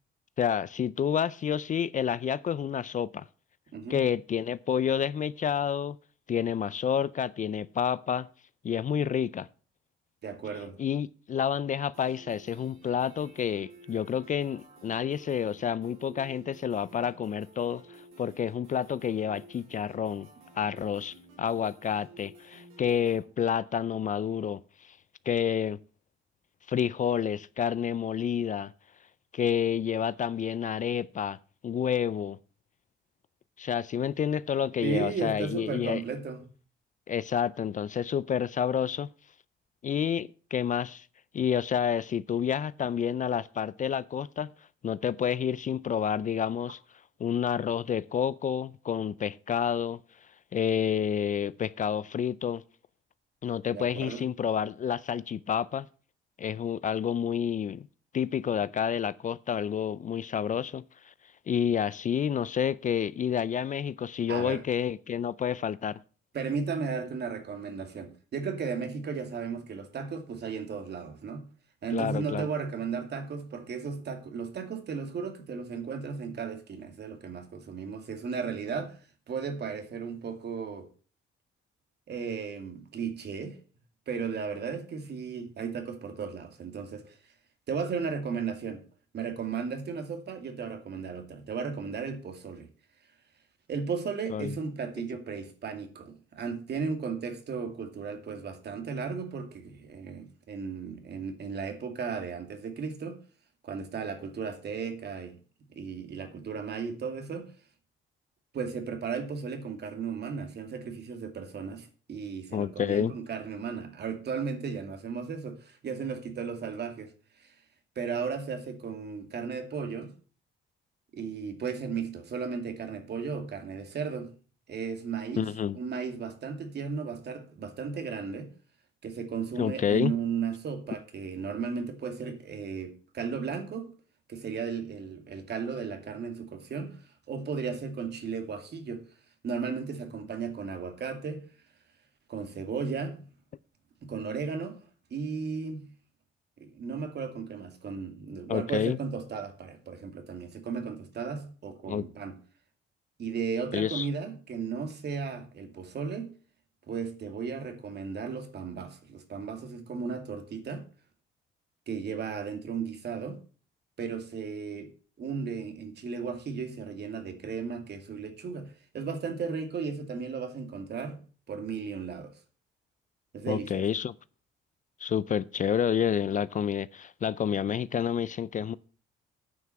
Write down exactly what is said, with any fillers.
O sea, si tú vas sí o sí, el ajiaco es una sopa Ujú. que tiene pollo desmechado, tiene mazorca, tiene papa y es muy rica. De acuerdo. Y la bandeja paisa, ese es un plato que yo creo que nadie se, o sea, muy poca gente se lo da para comer todo, porque es un plato que lleva chicharrón, arroz, aguacate, que plátano maduro, que frijoles, carne molida, que lleva también arepa, huevo. O sea, si me entiendes todo lo que lleva, o Sí, sea, está y, súper y, eh, completo. exacto, entonces súper sabroso. ¿Y qué más? Y o sea, si tú viajas también a las partes de la costa, no te puedes ir sin probar, digamos, un arroz de coco con pescado, eh, pescado frito. No te De puedes ir acuerdo. sin probar la salchipapa. Es un- algo muy típico de acá de la costa, algo muy sabroso. Y así, no sé, que, y de allá a México, si yo A voy, ver, ¿qué, qué no puede faltar? permítame darte una recomendación. Yo creo que de México ya sabemos que los tacos pues hay en todos lados, ¿no? Entonces Claro, no te voy claro. a recomendar tacos porque esos tacos, los tacos te los juro que te los encuentras en cada esquina. Eso es lo que más consumimos. Es una realidad. Puede parecer un poco eh, cliché, pero la verdad es que sí, hay tacos por todos lados. Entonces, te voy a hacer una recomendación. Me recomendaste una sopa, yo te voy a recomendar otra. Te voy a recomendar el pozole. El pozole es Sol. un platillo prehispánico. An- Tiene un contexto cultural pues bastante largo porque eh, en, en- en la época de antes de Cristo, cuando estaba la cultura azteca y, y y la cultura maya y todo eso, pues se preparaba el pozole con carne humana, hacían sacrificios de personas y se lo Ok. comían con carne humana. Actualmente ya no hacemos eso, ya se nos quitó los salvajes, pero ahora se hace con carne de pollo y puede ser mixto, solamente carne de pollo o carne de cerdo. Es maíz, Ujú. un maíz bastante tierno, bastar- bastante grande, que se Ok. consume en una sopa que normalmente puede ser eh, caldo blanco, que sería el, el- el caldo de la carne en su cocción, o podría ser con chile guajillo. Normalmente se acompaña con aguacate, con cebolla, con orégano y no me acuerdo con qué más. Con, bueno, Ok. puede ser con tostadas, para- por ejemplo, también. Se come con tostadas o con Ok. pan. Y de otra Es, comida que no sea el pozole, pues te voy a recomendar los pambazos. Los pambazos es como una tortita que lleva adentro un guisado, pero se hunde en chile guajillo y se rellena de crema, queso y lechuga. Es bastante rico y eso también lo vas a encontrar por mil y un lados. Es ok, delicioso. sup- súper chévere. Oye, la comida, la comida mexicana me dicen que es muy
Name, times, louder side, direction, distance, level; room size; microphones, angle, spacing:
voice 1, 0.4-3.3 3.9-6.0 6.3-8.3 8.6-9.5 10.8-20.3 20.5-25.0 25.3-25.8 26.7-28.7 29.3-31.4 31.6-32.4 33.6-36.0 37.1-39.1 39.8-41.1 41.3-44.5 44.8-46.8 47.2-50.0 50.5-52.6 53.4-55.9 56.4-57.9 58.1-61.1 61.5-66.0 71.9-72.5 94.3-94.5 112.5-113.1 125.4-125.8 129.6-130.1 148.5-149.0 151.9-152.0 153.7-154.1 173.5-174.1 175.0-178.8, left 8 dB, 40° left, 0.4 m, -29 dB
voice 2, 10.2-10.8 34.8-36.4 53.7-54.3 64.3-64.6 66.3-71.4 71.8-79.0 79.3-80.9 82.1-83.6 84.1-87.2 87.7-88.8 89.1-92.7 93.7-103.2 103.6-105.4 105.8-107.5 108.5-117.1 117.4-117.5 118.0-120.1 121.1-124.3 124.7-125.5 125.8-128.5 129.0-133.9 134.3-139.1 139.4-141.5 142.3-143.2 144.0-144.8 145.1-145.9 146.6-152.4 153.2-156.3 156.9-160.8 161.9-163.4 164.0-164.9 165.2-172.3 173.3-173.8, right 5 dB, 55° right, 2.4 m, -35 dB
sound 1, 11.9-23.2, right 2 dB, 90° right, 4.0 m, -54 dB
9.4 x 5.8 x 7.6 m
cardioid pair, 90°, 20 cm